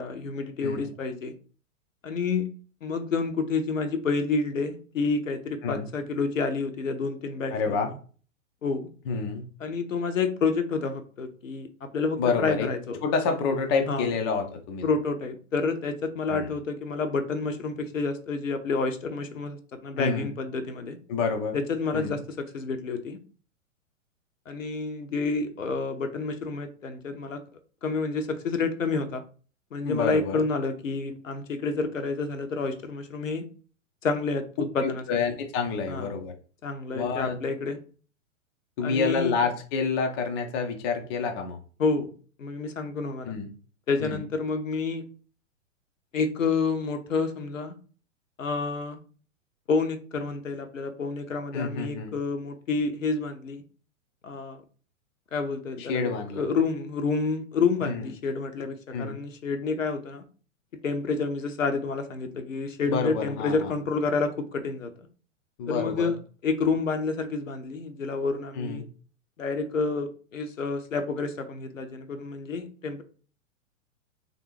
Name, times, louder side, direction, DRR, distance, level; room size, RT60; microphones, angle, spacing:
voice 1, 0.0-1.3 2.0-2.5 2.8-7.8 8.6-8.9 9.6-13.0 13.9-14.1 14.8-21.0 21.5-23.2 24.5-27.4 27.8-29.2 29.7-33.5 34.0-34.4 34.7-35.2 35.9-36.1 36.6-37.8 38.8-39.4 41.8-43.4 43.9-45.0 46.1-47.8 48.4-49.0 49.7-53.6 54.2-54.6 55.3-56.1 56.4-60.2 60.8-65.1 65.7-66.2 66.4-68.8 69.4-73.0, left 4 dB, 80° left, 7 dB, 0.7 m, -29 dB
voice 2, 7.5-7.9 9.1-9.5 12.2-12.7 13.0-14.9 16.3-16.5 20.0-20.3 21.1-21.6 21.9-22.2 29.8-30.4 34.8-36.3 36.9-37.4 38.8-41.6 43.2-43.5 44.0-44.2 51.5-52.2 55.8-56.5 57.8-58.1 58.9-59.2 62.9-63.7 65.6-66.1 68.5-68.9, left 5 dB, 20° left, 4 dB, 0.4 m, -28 dB
3.2 x 2.6 x 3.0 m, 0.39 s
figure-of-eight pair, 105°, 39 cm